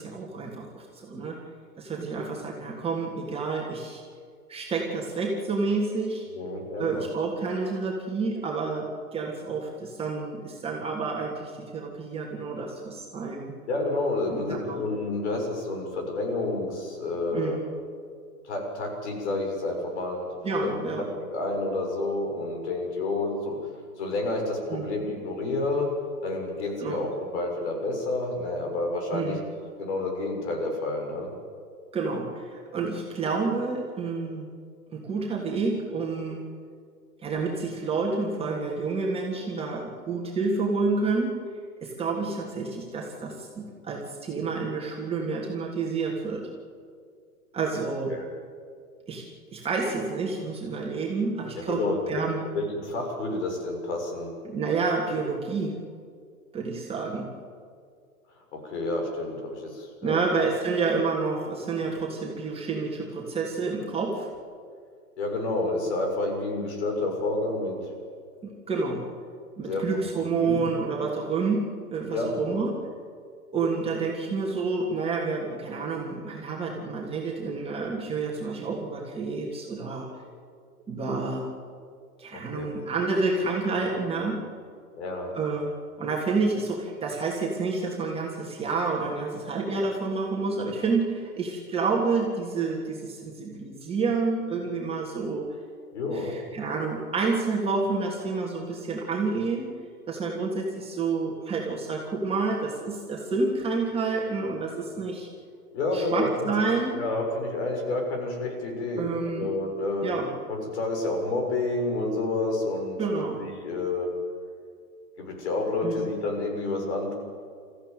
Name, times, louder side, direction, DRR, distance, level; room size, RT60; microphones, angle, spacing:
voice 1, 0.0-1.4 1.8-4.0 4.5-6.2 6.8-13.5 14.3-14.8 17.3-17.6 20.4-21.0 24.7-24.9 26.8-27.0 29.1-29.4 31.9-34.5 34.9-36.4 37.2-41.4 41.8-46.5 47.5-48.1 49.1-49.2 49.5-52.4 54.4-55.8 56.5-57.3 60.0-64.3 68.4-69.1 69.6-72.7 73.5-80.1 80.9-81.5 82.2-84.5 85.3-85.7 86.0-95.5 96.1-99.7 100.1-105.3 105.9-107.0 109.0-109.5 110.0-110.3 113.0-113.4 115.8-116.0, right 4 dB, 15° right, -2 dB, 3.2 m, -29 dB
voice 2, 6.3-7.1 13.7-17.6 18.4-20.3 20.6-20.7 21.3-23.6 24.0-25.9 26.2-29.4 29.8-31.3 48.1-48.3 51.7-51.9 52.5-54.3 58.5-60.2 65.2-67.8 69.6-69.9 70.1-70.8 72.1-72.7 82.3-82.7 85.0-85.3 95.9-96.4 105.7-106.5 106.9-113.0 113.3-114.1 115.2-117.1, left 2 dB, 45° left, 2 dB, 7.0 m, -29 dB
28.5 x 15.0 x 9.4 m, 2.1 s
figure-of-eight pair, 110°, 45 cm